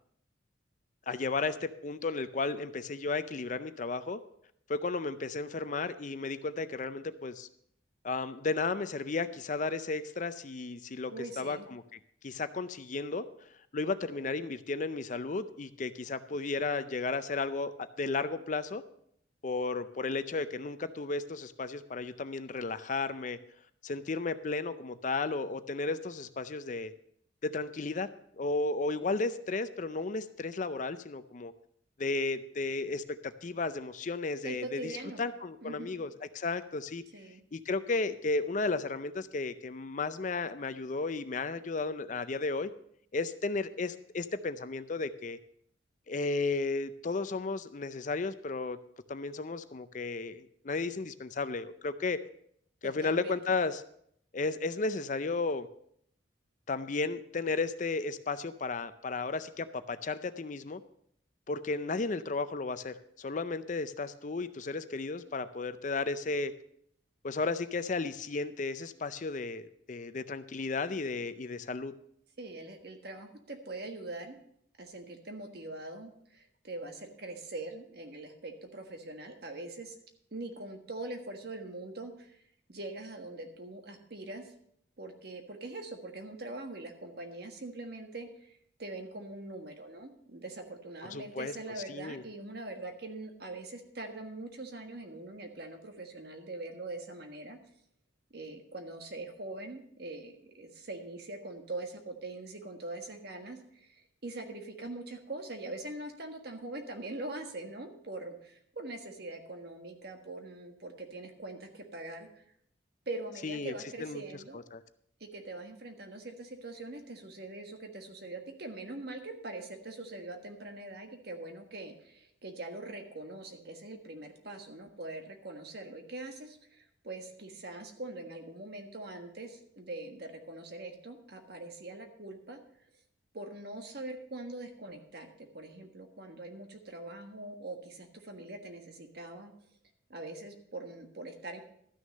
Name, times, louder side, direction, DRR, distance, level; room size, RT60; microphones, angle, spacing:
voice 1, 1.1-4.2 4.7-7.5 8.0-11.8 12.2-13.2 13.7-18.8 19.4-23.4 23.8-26.9 27.4-28.1 28.4-31.5 32.0-34.9 35.2-37.0 37.5-42.7 43.1-45.4 46.1-48.8 49.1-52.2 52.8-53.8 54.3-55.7 56.7-60.8 61.5-66.5 67.2-71.9 91.0-91.5 91.9-92.2 113.4-114.2 114.5-114.8, left 3 dB, 40° left, 12 dB, 0.5 m, -34 dB
voice 2, 11.1-11.7 34.4-35.2 35.6-35.9 37.1-37.4 52.8-53.6 72.4-74.4 74.8-80.0 80.3-82.4 82.7-84.5 85.0-88.5 88.8-97.6 98.3-112.4 113.0-114.6 115.2-132.6 133.3-139.5 140.1-141.6, right 2 dB, 55° right, 4 dB, 1.5 m, -43 dB
13.0 x 6.4 x 6.4 m, 0.68 s
head